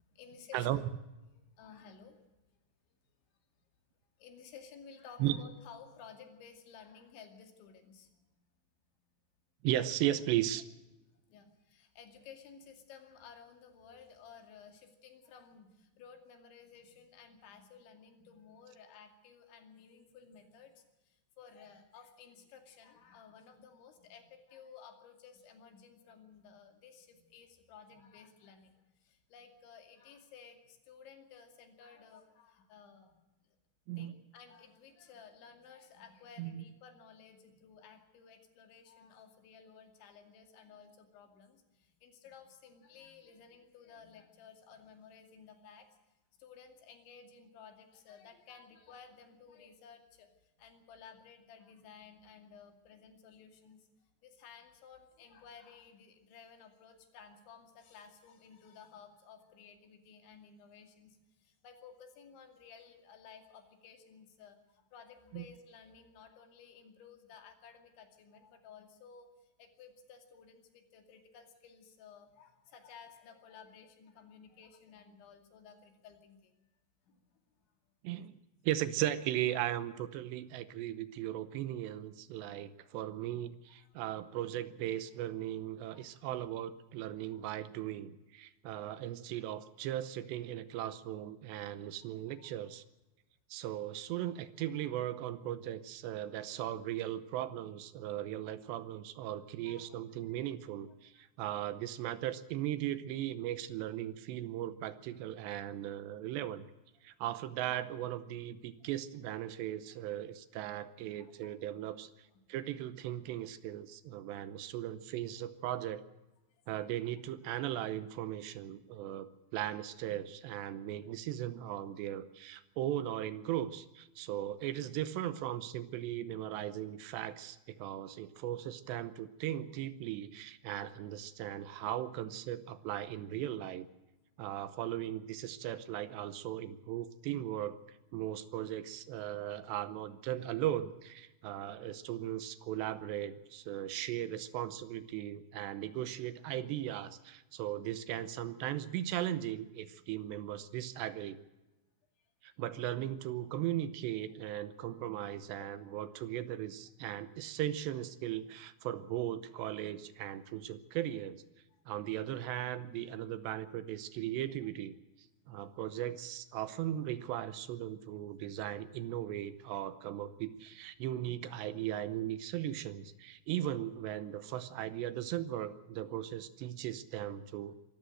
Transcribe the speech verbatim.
In this session, Hello. uh, hello. In this session, we'll talk about Y- how project-based learning help the students. Yes, yes, please. Yeah, education system around the world are uh, shifting from rote memorization and passive learning to more active and meaningful methods for uh, of instruction. Uh, one of the most effective approaches emerging from the this shift is project-based learning. Like uh, it is a student-centered uh, uh, thing, and it which uh, learners acquire deeper knowledge through active exploration of real world challenges and also problems. Instead of simply listening to the lectures or memorizing the facts, students engage in projects uh, that can require them to research and collaborate the design and uh, present solutions. This hands-on inquiry d- driven approach transforms the classroom into the hubs of creativity and innovations. By focusing on real uh, life applications, uh, project based learning not only improves the academic achievement but also equips the students with uh, critical skills uh, such as the collaboration, communication, and also the critical thinking. Yes, exactly. I am totally agree with your opinions. Like for me, uh, project-based learning uh, is all about learning by doing, uh, instead of just sitting in a classroom and listening lectures. So students actively work on projects uh, that solve real problems, uh, real life problems, or create something meaningful. Uh, this methods immediately makes learning feel more practical and uh, relevant. After that, one of the biggest benefits uh, is that it uh, develops critical thinking skills. Uh, when a student faces a project, uh, they need to analyze information, uh, plan steps, and make decisions on their own or in groups. So it is different from simply memorizing facts because it forces them to think deeply and understand how concepts apply in real life. Uh, following these steps, like also improve teamwork. Most projects uh, are not done alone. Uh, students collaborate, uh, share responsibility, and negotiate ideas. So this can sometimes be challenging if team members disagree. But learning to communicate and compromise and work together is an essential skill for both college and future careers. On the other hand, the another benefit is creativity. Uh, projects often require students to design, innovate, or come up with unique idea and unique solutions. Even when the first idea doesn't work, the process teaches them to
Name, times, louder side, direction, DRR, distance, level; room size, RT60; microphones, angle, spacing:
voice 1, 0.1-0.7 1.3-2.2 4.2-8.3 11.3-33.2 34.0-45.9 46.4-50.3 50.6-53.9 54.2-69.3 69.6-76.5 77.1-77.2 82.4-82.6 83.7-83.9 85.9-86.0 87.3-87.4 89.5-89.6 92.1-92.7 94.2-94.3 94.8-94.9 99.6-100.0 100.3-100.4 101.1-101.6 111.2-111.5 112.4-112.5 118.8-118.9 155.6-155.7 161.7-161.8 174.8-174.9, left 6 dB, 70° left, 5 dB, 4.7 m, -56 dB
voice 2, 9.6-10.6 33.9-34.1 36.4-36.6 65.3-65.4 78.0-78.4 78.6-92.8 93.5-106.7 107.0-116.0 116.7-133.9 134.4-151.4 152.4-161.4 161.9-164.9 165.5-177.8, right 12 dB, 75° right, 13 dB, 2.8 m, -37 dB
24.0 x 14.0 x 7.7 m, 1.0 s
omnidirectional pair, 5.6 m